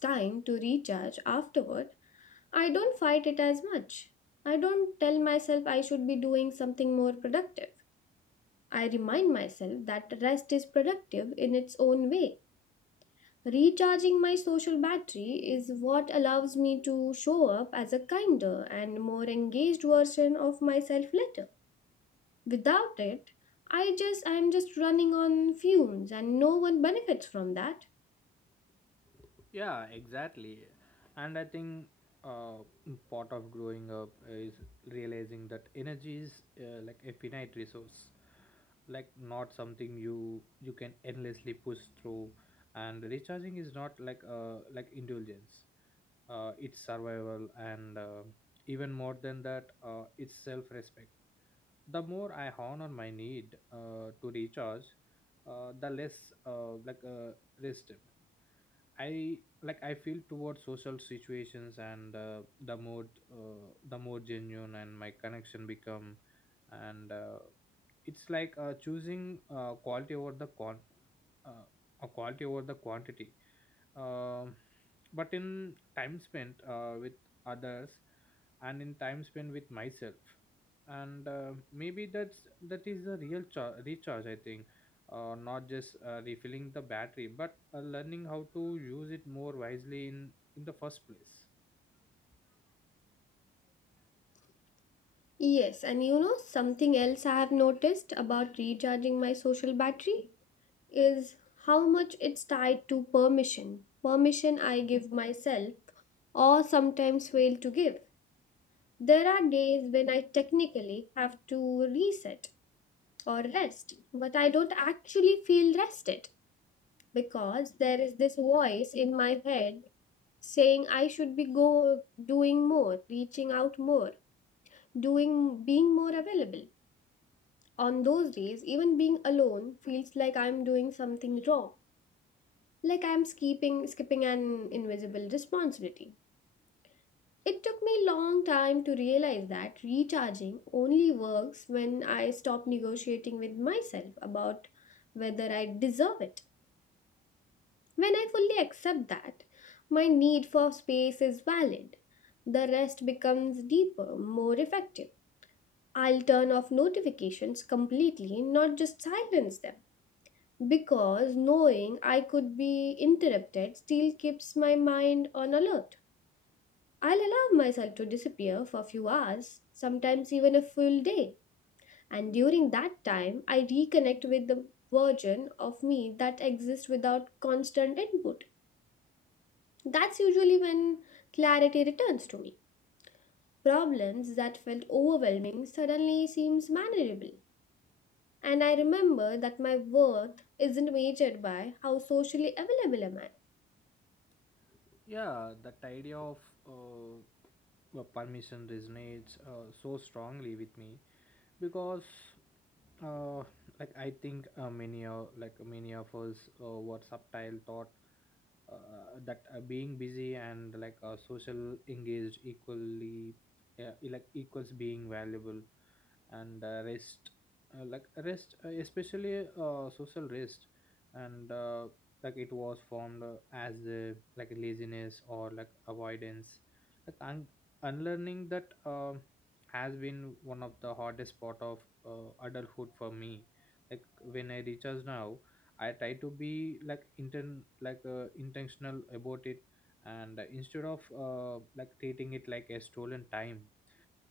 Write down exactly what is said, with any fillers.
time to recharge afterward, I don't fight it as much. I don't tell myself I should be doing something more productive. I remind myself that rest is productive in its own way. Recharging my social battery is what allows me to show up as a kinder and more engaged version of myself later. Without it, I just I'm just running on fumes and no one benefits from that. Yeah, exactly. And I think uh, part of growing up is realizing that energy is uh, like a finite resource, like not something you you can endlessly push through. And recharging is not like uh like indulgence, uh it's survival. And uh, even more than that, uh it's self-respect. The more I honor my need uh, to recharge, uh, the less uh, like uh, rested I like I feel towards social situations. And uh, the more uh, the more genuine and my connection become. And uh, it's like uh, choosing uh, quality over the con uh, a quality over the quantity. um, but in time spent uh, with others, and in time spent with myself. And uh, maybe that's that is a real char- recharge, I think. Uh, not just uh, refilling the battery, but uh, learning how to use it more wisely in in the first place. Yes, and you know something else I have noticed about recharging my social battery is how much it's tied to permission. Permission I give myself or sometimes fail to give. There are days when I technically have to reset or rest, but I don't actually feel rested because there is this voice in my head saying I should be go doing more, reaching out more, doing being more available. On those days, even being alone feels like I'm doing something wrong, like I'm skipping skipping an invisible responsibility. It took me a long time to realize that recharging only works when I stop negotiating with myself about whether I deserve it. When I fully accept that my need for space is valid, the rest becomes deeper, more effective. I'll turn off notifications completely, not just silence them. Because knowing I could be interrupted still keeps my mind on alert. I'll allow myself to disappear for a few hours, sometimes even a full day. And during that time, I reconnect with the version of me that exists without constant input. That's usually when clarity returns to me. Problems that felt overwhelming suddenly seems manageable. And I remember that my worth isn't measured by how socially available am I. Yeah, that idea of uh, uh, permission resonates uh, so strongly with me, because uh, like I think uh, many uh, like many of us uh, were subtle thought uh, that uh, being busy and like uh, social engaged equally, uh, like equals being valuable. And uh, rest, uh, like rest, uh, especially uh, social rest. And uh, like it was formed uh, as a, like a laziness or like avoidance. Like un- unlearning that uh, has been one of the hardest part of uh, adulthood for me. Like when I recharge now, I try to be like inten like uh, intentional about it. And uh, instead of uh, like treating it like a stolen time,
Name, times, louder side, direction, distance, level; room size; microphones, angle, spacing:
voice 1, 0.0-1.9 2.5-4.0 4.4-7.7 8.7-12.3 13.4-21.5 22.5-23.2 23.7-27.8 95.4-100.3 100.9-101.3 101.6-105.8 106.3-108.0 109.0-112.4 113.3-113.7 114.1-116.2 117.1-119.8 120.4-124.1 124.9-126.7 127.8-131.7 132.8-136.1 137.5-144.6 145.1-146.3 148.0-149.3 149.6-151.9 152.5-155.1 155.9-159.7 160.6-165.9 167.0-169.5 169.8-171.3 171.9-178.4 179.8-182.5 183.6-187.4 188.4-193.3, left 7 dB, 40° left, 0.6 m, -29 dB
voice 2, 29.2-31.9 32.2-45.6 46.3-48.3 48.7-51.1 51.9-54.9 55.4-58.0 59.0-66.2 66.7-67.5 68.0-70.8 71.4-71.7 72.0-73.6 73.9-74.6 75.1-77.1 77.4-78.0 78.6-80.4 80.9-91.5 195.1-197.3 197.9-202.4 203.0-207.9 208.7-213.4 213.8-215.7 216.3-217.2 217.7-220.7 221.1-221.9 222.2-226.6 227.2-227.5 227.8-229.2 229.7-233.5 233.9-239.6 240.0-244.1, left 1 dB, 5° left, 0.8 m, -43 dB
8.3 x 4.7 x 3.9 m
cardioid pair, 90°, 20 cm